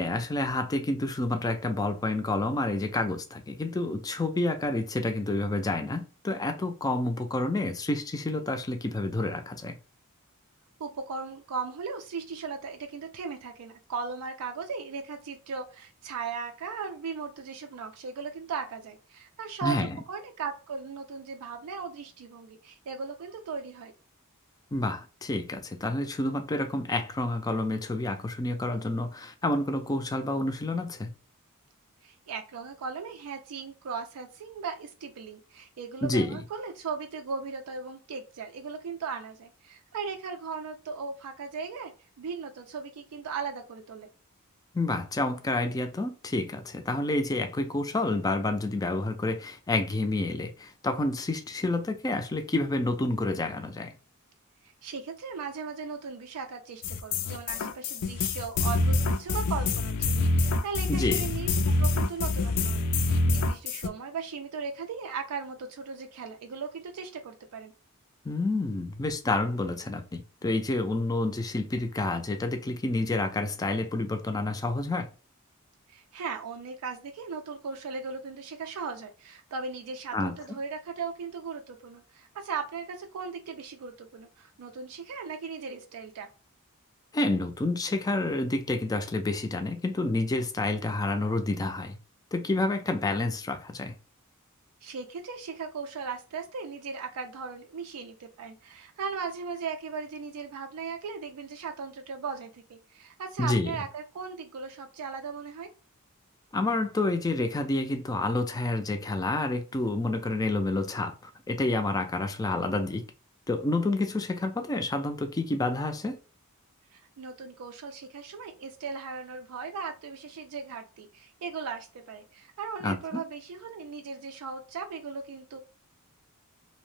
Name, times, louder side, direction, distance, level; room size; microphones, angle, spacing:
voice 1, 0.0-9.8 19.6-19.9 24.7-31.1 36.0-36.4 44.7-53.9 60.9-61.3 68.3-75.1 80.1-80.6 87.1-92.0 92.3-93.9 103.4-103.7 106.5-113.0 113.5-116.2 122.8-123.2, left 2 dB, 15° left, 0.3 m, -29 dB
voice 2, 10.8-23.9 32.0-41.9 42.2-44.1 54.8-61.5 61.8-67.7 75.9-86.3 94.8-105.7 116.9-125.6, right 5 dB, 85° right, 0.4 m, -37 dB
Mother-Accelerated, 56.8-63.9, left 2 dB, 80° left, 0.4 m, -26 dB
2.7 x 2.1 x 3.1 m
head